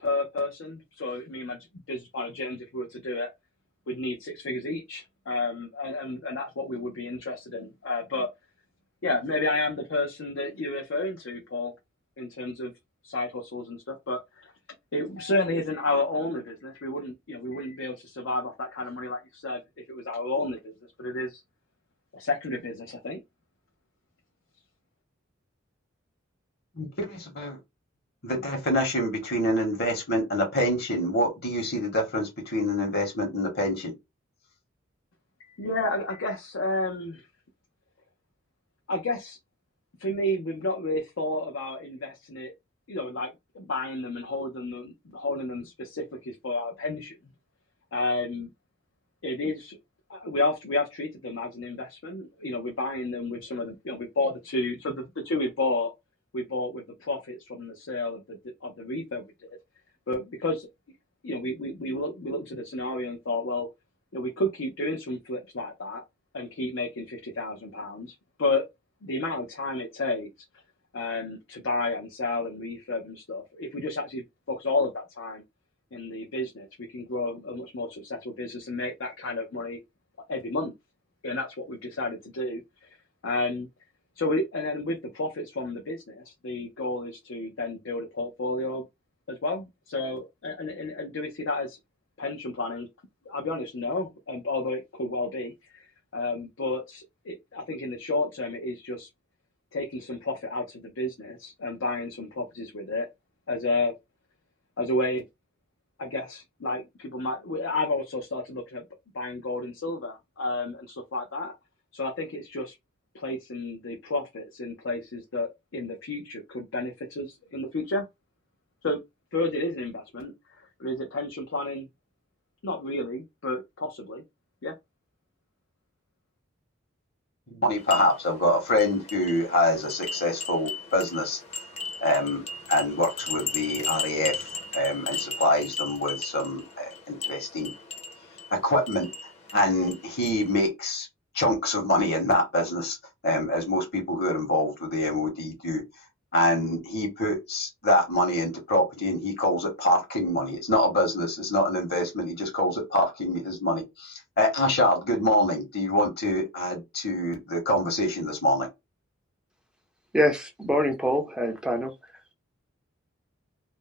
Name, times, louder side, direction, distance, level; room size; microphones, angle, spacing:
voice 1, 0.0-1.6 1.9-3.3 3.9-8.3 9.0-11.7 12.2-12.7 13.0-14.5 14.9-19.6 19.9-20.7 21.0-21.4 22.1-23.2 35.4-37.2 38.9-39.4 40.0-42.5 42.9-47.2 47.9-48.5 49.2-49.8 50.1-55.9 56.3-59.2 60.1-60.7 61.2-63.7 64.1-66.0 66.3-68.6 69.0-70.3 70.9-75.4 75.9-79.8 80.3-80.7 81.2-82.6 83.2-83.7 84.2-88.9 89.3-91.8 92.2-92.9 93.3-95.8 96.1-99.1 99.7-103.1 103.5-103.9 104.8-105.2 106.0-108.8 109.1-111.5 111.9-112.7 113.1-118.0 118.8-119.0 119.3-121.9 122.6-124.2 124.6-124.7, left 2 dB, 70° left, 0.6 m, -31 dB
voice 2, 26.7-27.6 28.2-33.9 127.5-131.4 132.0-132.4 132.7-134.4 134.7-137.7 138.5-139.1 139.5-141.1 141.3-143.0 143.2-145.8 146.3-158.7, left 1 dB, 55° left, 1.1 m, -25 dB
sound 1, 127.8-140.6, left 4 dB, 30° left, 0.7 m, -37 dB
voice 3, 160.1-161.9, equal, 5° right, 0.5 m, -25 dB
2.6 x 2.0 x 3.7 m
head